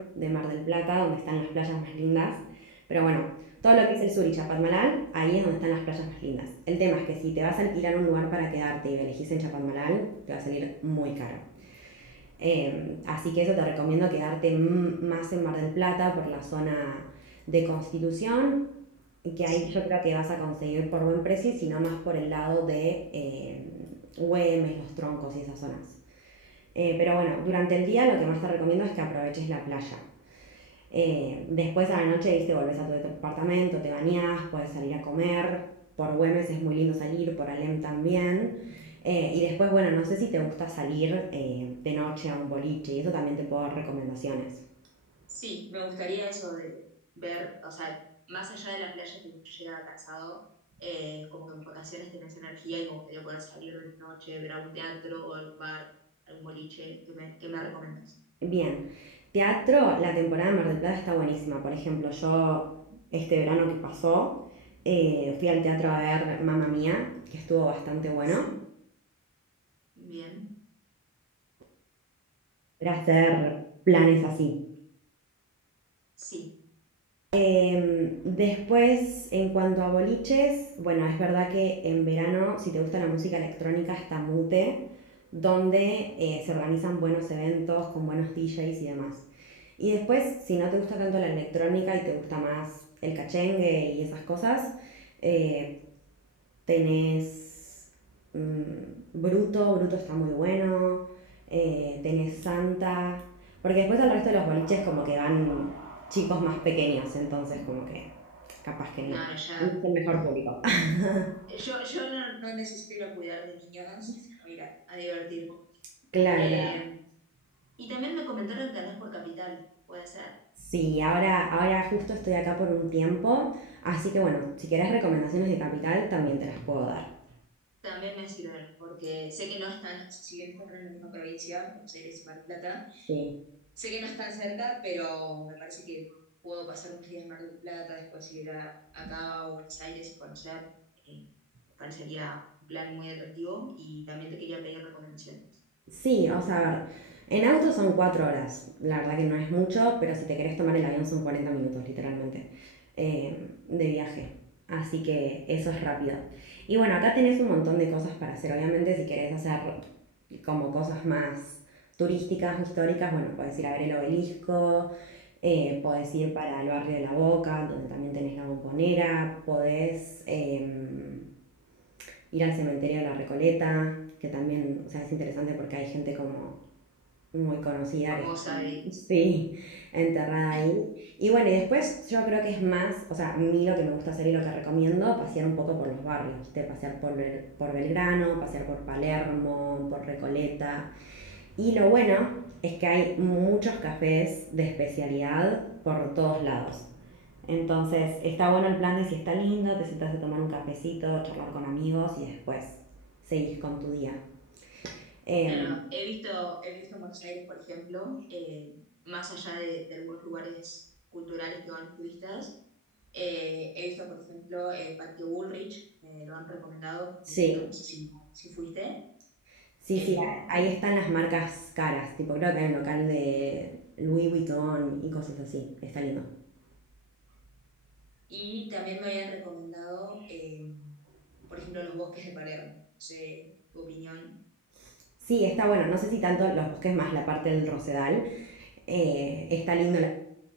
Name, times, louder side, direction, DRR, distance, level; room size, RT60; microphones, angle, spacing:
voice 1, 0.0-3.3 3.6-18.7 19.2-23.9 24.2-25.9 26.8-30.0 30.3-30.6 30.9-35.6 36.0-44.5 58.4-62.7 63.1-64.4 64.9-68.5 72.8-73.6 73.9-74.6 77.3-84.8 85.3-92.7 93.0-95.7 96.7-97.3 98.3-101.1 101.5-103.2 103.6-109.2 109.6-111.4 116.1-116.7 120.7-127.1 133.1-133.3 145.9-154.3 154.7-159.9 160.4-161.4 162.0-170.0 170.3-171.3 172.3-176.5 177.3-178.7 179.1-180.9 181.2-196.8 197.5-202.7 203.3-204.2 204.7-205.8 217.3-217.7 219.9-226.3 235.3-240.1, right 3 dB, 50° right, 2 dB, 0.4 m, -27 dB
voice 2, 45.3-46.8 47.2-48.0 48.3-50.4 50.8-55.8 56.3-58.0 68.2-68.5 70.0-70.5 76.2-76.5 109.0-109.7 111.5-115.6 116.4-116.9 117.8-119.6 119.9-120.3 127.8-133.2 133.8-136.0 136.4-140.7 141.0-141.2 141.8-142.4 142.7-145.4 178.1-179.0 205.5-208.7 209.0-210.8 211.1-212.5 213.1-218.1 218.3-219.0 219.9-220.6 228.3-231.0 231.5-232.7 233.0-233.5 233.7-234.3, right 1 dB, 80° right, -2 dB, 1.4 m, -38 dB
4.4 x 3.6 x 3.2 m, 0.66 s
head